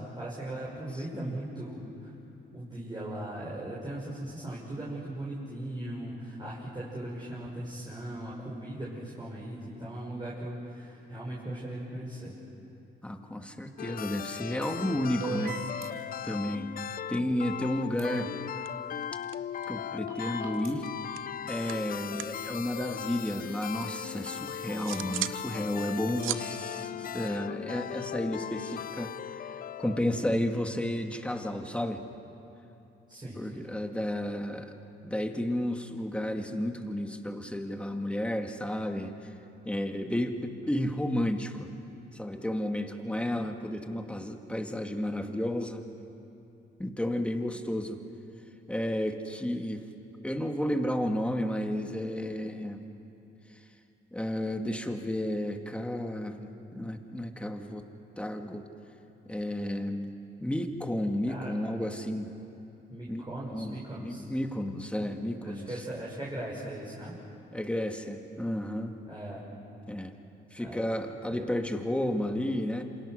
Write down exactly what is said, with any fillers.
Parece que a galera aproveita muito o dia lá. Eu tenho essa sensação, e tudo é muito bonitinho, a arquitetura me chama atenção, a comida principalmente. Então é um lugar que eu realmente gostaria de conhecer. Ah, com certeza, deve ser algo único, né? Também. Tem até um lugar que eu pretendo ir, é, é uma das ilhas lá. Nossa, é surreal, mano, surreal. É bom você, é, essa ilha específica compensa aí você de casal, sabe? Sim. Porque, uh, da, daí tem uns lugares muito bonitos para você levar a mulher, sabe? É bem, bem romântico, sabe? Ter um momento com ela, poder ter uma paisagem maravilhosa. Então é bem gostoso. É, que eu não vou lembrar o nome, mas é, é deixa eu ver, é Ca, não é, não é Cavotago, é Micon, Micon, algo assim. Mykonos, Mykonos. Mykonos, é, Mykonos. Acho que é Grécia isso, né? É Grécia. Uhum. É. É. Fica ali perto de Roma, ali, né?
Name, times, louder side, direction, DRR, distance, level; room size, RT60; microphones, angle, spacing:
voice 1, 0.0-2.1 2.5-12.3 33.1-33.6 61.2-61.5 62.9-64.2 65.4-67.1 69.1-69.4 70.6-70.8 71.3-71.4, right 1 dB, 20° right, -6 dB, 6.1 m, -39 dB
voice 2, 13.0-15.6 16.2-16.7 17.1-18.3 19.7-20.9 21.5-29.1 29.8-32.0 33.4-34.7 35.0-39.1 39.7-41.7 42.1-45.8 46.8-48.0 48.7-49.8 50.2-52.8 54.1-57.9 58.2-58.7 59.3-60.1 60.4-62.3 63.1-63.2 63.5-65.7 67.5-68.9 69.9-70.1 70.5-72.8, left 1 dB, 5° left, 4 dB, 2.1 m, -32 dB
sound 1, 13.8-30.4, left 9 dB, 45° left, 0.5 m, -38 dB
sound 2, 15.2-15.9 18.0-18.1 20.1-20.7, right 5 dB, 50° right, 4.9 m, -37 dB
sound 3, 18.2-18.4 18.6-19.9 20.1-22.4 22.7-24.0 24.4-25.4 25.8-27.9, right 15 dB, 85° right, 0.6 m, -40 dB
27.5 x 27.0 x 6.6 m, 2.9 s
cardioid pair, 90°, 20 cm